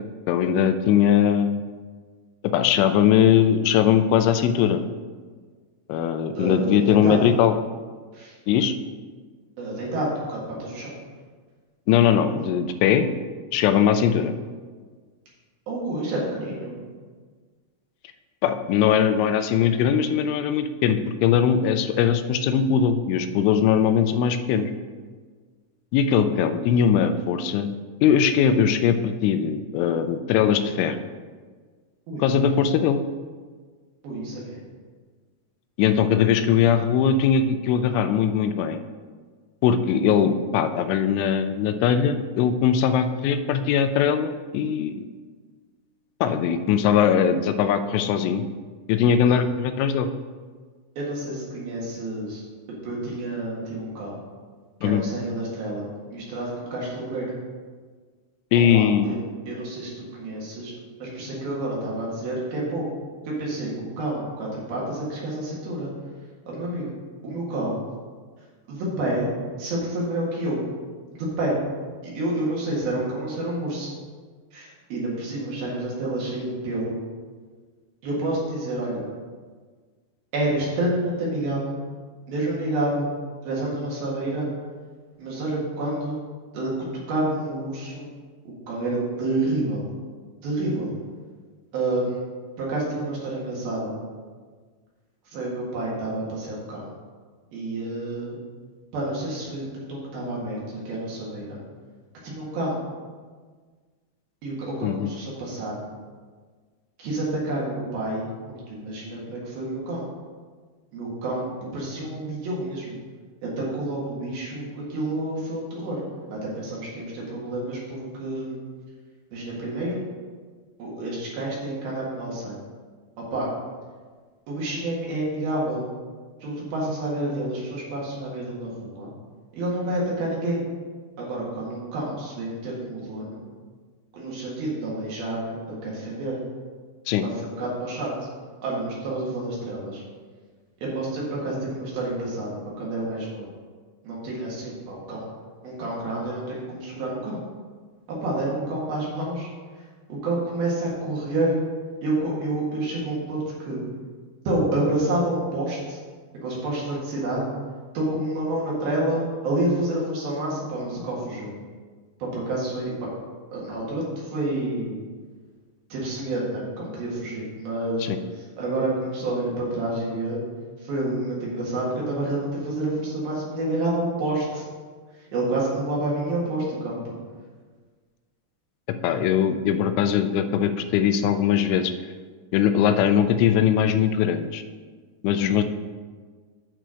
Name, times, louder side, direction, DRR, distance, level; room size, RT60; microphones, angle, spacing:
voice 1, 0.3-1.6 2.5-4.8 5.9-7.5 8.5-8.7 11.9-13.1 13.5-14.3 18.4-24.7 25.9-27.7 28.0-31.0 32.2-33.0 35.8-38.8 39.6-45.1 46.2-48.5 48.9-50.1 54.8-55.0 58.5-59.1 104.8-105.1 137.1-137.2 168.0-168.2 179.0-181.9 182.5-184.6 185.2-185.6, left 8 dB, 90° left, 10 dB, 3.1 m, -20 dB
voice 2, 6.3-7.2 8.1-8.4 9.6-10.9 15.7-16.8 32.1-32.2 34.0-34.6 51.0-52.4 52.8-54.2 54.8-57.3 58.6-59.2 59.5-60.7 61.0-62.9 63.2-65.9 66.4-66.9 67.2-67.8 68.7-69.3 69.6-70.6 71.1-71.6 72.0-73.9 74.5-77.0 78.0-79.0 80.3-81.8 82.3-83.1 83.4-84.5 85.2-86.2 86.5-86.8 87.1-88.1 88.4-89.8 90.4-90.9 91.7-92.3 92.6-94.0 95.3-96.9 97.5-98.4 98.9-101.6 102.2-102.8 104.4-105.9 107.0-110.0 110.9-113.0 113.4-116.0 116.3-118.6 119.3-120.0 120.8-122.6 123.2-123.5 124.5-125.8 126.4-129.1 129.5-130.7 131.2-133.4 134.1-136.4 137.2-138.3 138.6-140.0 140.8-143.5 144.0-145.3 145.6-147.4 148.1-149.5 149.7-149.8 150.1-151.7 152.0-153.8 154.4-156.0 156.4-157.5 157.9-161.6 162.2-163.1 163.5-165.0 165.9-168.1 168.6-170.4 170.8-174.6 175.2-177.2, right 1 dB, 60° right, -5 dB, 3.1 m, -29 dB
9.0 x 4.6 x 6.2 m, 1.5 s
omnidirectional pair, 5.4 m